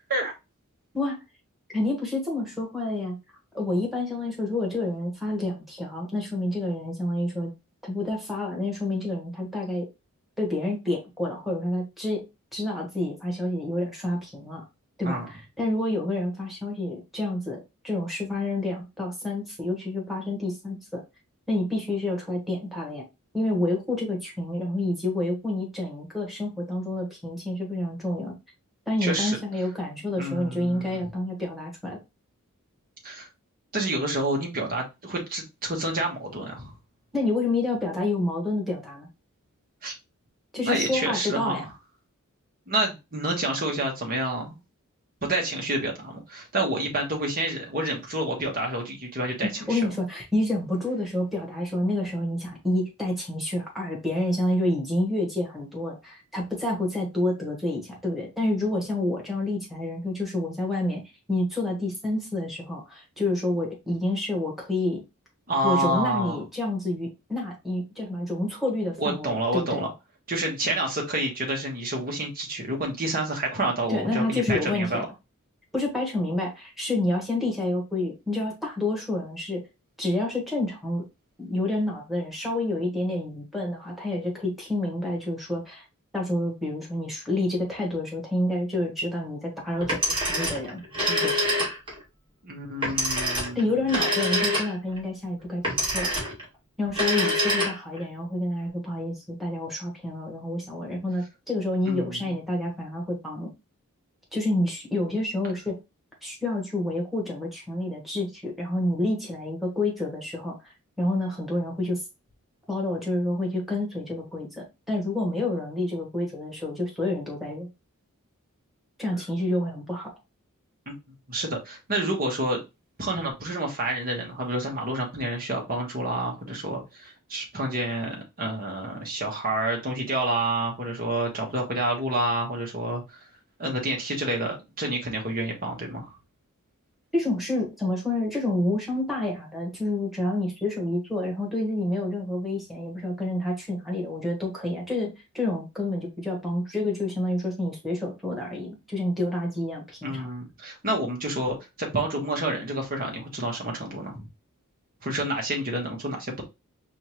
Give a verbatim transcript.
哇，肯定不是这么说话的呀。我一般相当于说，如果这个人发两条，那说明这个人相当于说他不再发了，那就说明这个人他大概被别人点过了，或者说他知知道自己发消息有点刷屏了，对吧？啊，但如果有个人发消息这样子，这种事发生两到三次，尤其是发生第三次，那你必须是要出来点他的呀。因为维护这个群，然后以及维护你整一个生活当中的平静是非常重要的。当你当下确实，有感受的时候，你就应该要嗯，当下表达出来。但是有的时候你表达会增会增加矛盾啊。那你为什么一定要表达有矛盾的表达呢？这是那也确说话之道呀。实哈。那你能讲授一下怎么样不带情绪的表达吗？但我一般都会先忍，我忍不住了，我表达的时候就就一般就带情绪了。我跟你说，你忍不住的时候表达的时候，那个时候你想一带情绪，二别人相当于说已经越界很多了，他不在乎再多得罪一下，对不对？但是如果像我这样立起来的人设，就是我在外面，你做到第三次的时候，就是说我已经是我可以，我容纳你啊，这样子于纳于叫什么容错率的范围，我懂了，对不对？我懂了，就是前两次可以觉得是你是无心之举，如果你第三次还困扰到我，对，我那他就是有就要给你掰扯问题了。明白了。不是掰扯明白，是你要先立下一个规矩。你知道，大多数人是只要是正常有点脑子的人，稍微有一点点愚笨的话，他也是可以听明白。就是说，到时候比如说你立这个态度的时候，他应该就是知道你在打扰整个群里的人，对不对？但有点嗯，脑子的人就知道他应该下一步该怎么做。然后稍微语气对他好一点，然后会跟大家说不好意思，大家我刷屏了，然后我想问，然后呢，这个时候你友善一点，嗯，大家反而会帮你。就是你需有些时候是需要去维护整个群里的秩序，然后你立起来一个规则的时候，然后呢，很多人会去 follow，就是说会去跟随这个规则。但如果没有人立这个规则的时候，就所有人都在用，这样情绪就会很不好。是的。那如果说碰上的不是这么烦人的人的话，比如说在马路上碰见人需要帮助啦，或者说是碰见呃小孩儿东西掉啦，或者说找不到回家的路啦，或者说摁个电梯之类的，这你肯定会愿意帮，对吗？这种是怎么说呢？这种无伤大雅的，就是只要你随手一做，然后对自己没有任何危险，也不需要跟着他去哪里的，我觉得都可以啊。这个这种根本就不叫帮助，这个就相当于说是你随手做的而已，就像丢垃圾一样平常。嗯，那我们就说在帮助陌生人这个份儿上，你会做到什么程度呢？或者说哪些你觉得能做，哪些不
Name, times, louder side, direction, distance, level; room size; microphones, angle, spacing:
voice 1, 1.7-3.2 3.5-7.5 7.8-9.9 10.4-12.2 12.5-14.6 15.0-21.0 21.5-23.0 23.3-28.4 28.9-32.0 37.1-39.1 40.5-41.6 49.4-61.0 61.3-65.0 65.6-69.8 73.9-75.0 75.7-79.7 80.0-81.0 81.4-85.8 86.1-90.8 91.1-91.3 93.5-96.1 96.8-103.5 104.3-105.8 106.2-110.6 111.0-112.0 112.7-117.7 119.0-120.1 137.1-150.3, left 2 dB, ahead, 1.5 m, -28 dB
voice 2, 29.0-29.4 30.2-31.0 33.0-33.3 33.7-36.7 39.8-39.9 40.6-41.7 42.7-44.6 45.2-49.8 65.5-66.4 69.0-69.9 70.3-75.1 92.4-93.6 101.9-102.3 120.9-121.0 121.3-122.6 123.0-133.0 133.6-136.1 150.0-154.3 155.0-156.4, right 1 dB, 40° right, 1.3 m, -29 dB
Telephone, 89.8-92.0 92.8-95.0 95.6-96.4 96.9-98.0, equal, 25° right, 2.1 m, -26 dB
5.1 x 2.5 x 3.1 m
head